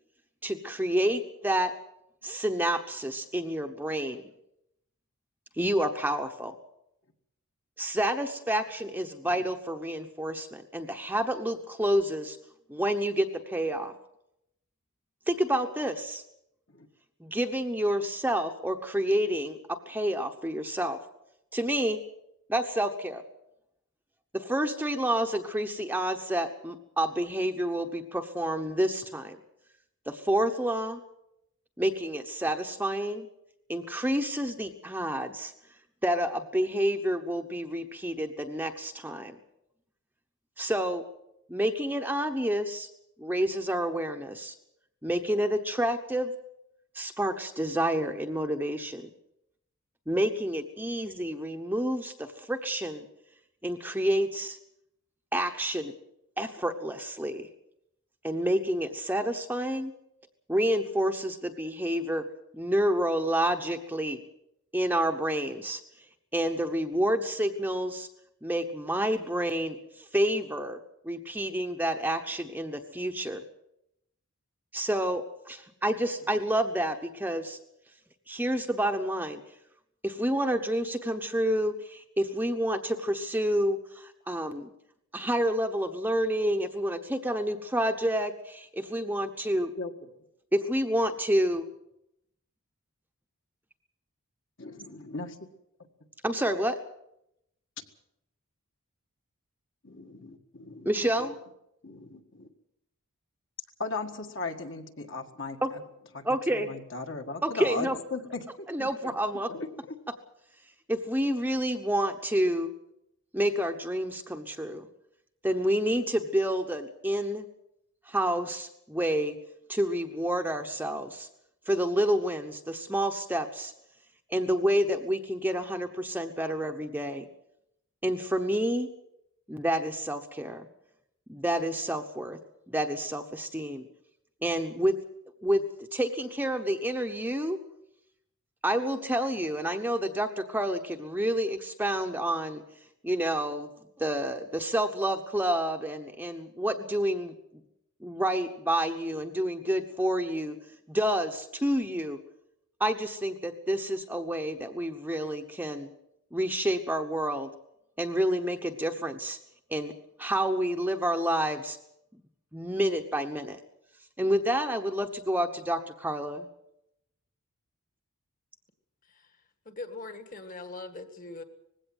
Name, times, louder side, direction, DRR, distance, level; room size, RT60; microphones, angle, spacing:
voice 1, 0.4-1.7 2.2-4.3 5.6-6.5 7.8-12.4 12.7-13.9 15.3-16.2 17.2-21.0 21.5-22.0 22.5-23.2 24.3-29.4 30.1-31.0 31.8-33.3 33.7-35.5 36.0-39.4 40.6-41.0 41.5-42.9 43.2-44.5 45.0-46.3 46.9-49.1 50.1-53.1 53.6-54.6 55.3-55.9 56.4-57.5 58.2-59.9 60.5-62.2 62.5-64.2 64.7-65.8 66.3-68.1 68.4-70.8 71.0-73.4 74.7-77.6 78.3-79.4 80.0-84.7 85.1-89.7 90.5-91.6 96.2-96.8 100.8-101.3 105.6-105.7 106.2-106.7 107.4-108.0 108.7-109.5 110.9-112.7 113.3-114.9 115.4-117.5 118.1-119.4 119.7-121.3 121.7-123.7 124.3-127.3 128.0-128.9 129.5-130.7 131.3-132.4 132.7-133.9 134.4-135.0 135.4-135.6 135.9-137.6 138.6-142.6 143.0-143.7 144.0-147.3 148.0-150.6 150.9-152.2 152.8-155.9 156.3-157.5 158.0-159.4 159.7-159.9 160.2-161.8 162.5-163.6 164.2-166.5, equal, 10° right, 5 dB, 1.0 m, -29 dB
voice 2, 94.6-95.4 99.8-100.9 101.2-101.3 101.8-102.5 103.8-105.8 106.1-106.3 106.5-109.1 109.5-110.0, left 3 dB, 55° left, 5 dB, 1.8 m, -37 dB
voice 3, 169.0-169.4 169.7-171.4, left 3 dB, 35° left, 9 dB, 1.7 m, -41 dB
20.0 x 16.5 x 7.9 m, 0.81 s
head